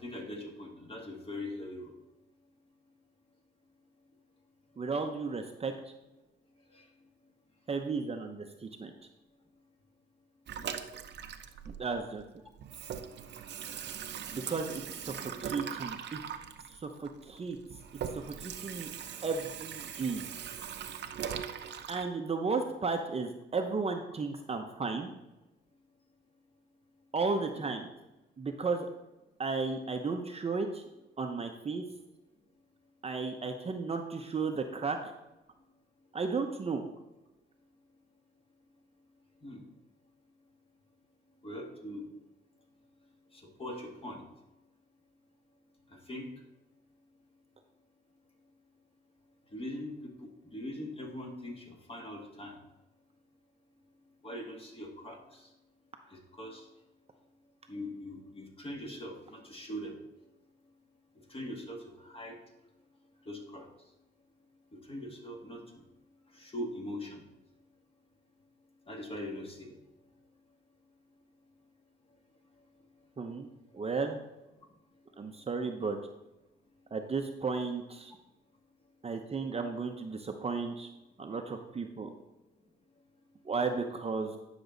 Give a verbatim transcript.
think I get your point. That's a very heavy rule. With all due respect, heavy is an understatement. That's just it. Because it's suffocating. It suffocates. It's suffocating me every day. And the worst part is everyone thinks I'm fine all the time because I I don't show it on my face. I I tend not to show the crack. I don't know. Hmm. Well, to support your point, I think the reason people, the reason everyone thinks you're fine all the time, why they don't see your cracks, is because you, you you've trained yourself not to show them. You've trained yourself to hide those cracks. You've trained yourself not to show emotion. That is why they don't see it. Hmm. Well, I'm sorry, but at this point, I think I'm going to disappoint a lot of people. Why? Because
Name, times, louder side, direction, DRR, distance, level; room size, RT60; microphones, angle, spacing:
voice 1, 0.0-1.9 10.6-10.7 27.5-27.7 39.4-39.6 41.4-42.0 43.6-44.2 46.1-46.3 49.5-49.9 50.5-52.6 54.2-55.2 56.1-56.6 57.7-59.9 61.3-62.4 63.3-63.7 64.9-65.6 66.3-67.2 68.9-69.7, left 1 dB, 30° left, 1 dB, 2.1 m, -41 dB
voice 2, 4.8-5.7 7.7-8.9 11.7-12.2 14.3-15.1 15.4-16.2 16.8-17.6 18.1-18.9 19.2-20.2 21.9-25.1 27.1-27.9 28.4-28.9 29.4-30.8 31.2-31.9 33.0-35.0 36.1-36.8 73.2-73.5 73.7-74.2 75.2-76.0 76.9-78.1 79.0-80.9 81.2-82.1 83.4-84.4, right 4 dB, 30° right, 4 dB, 0.8 m, -34 dB
Water tap faucet / Sink (filling or washing), 10.5-12.3 12.5-22.0, right 8 dB, 60° right, 0.7 m, -41 dB
9.9 x 6.1 x 4.0 m, 0.96 s
cardioid pair, 90°, 20 cm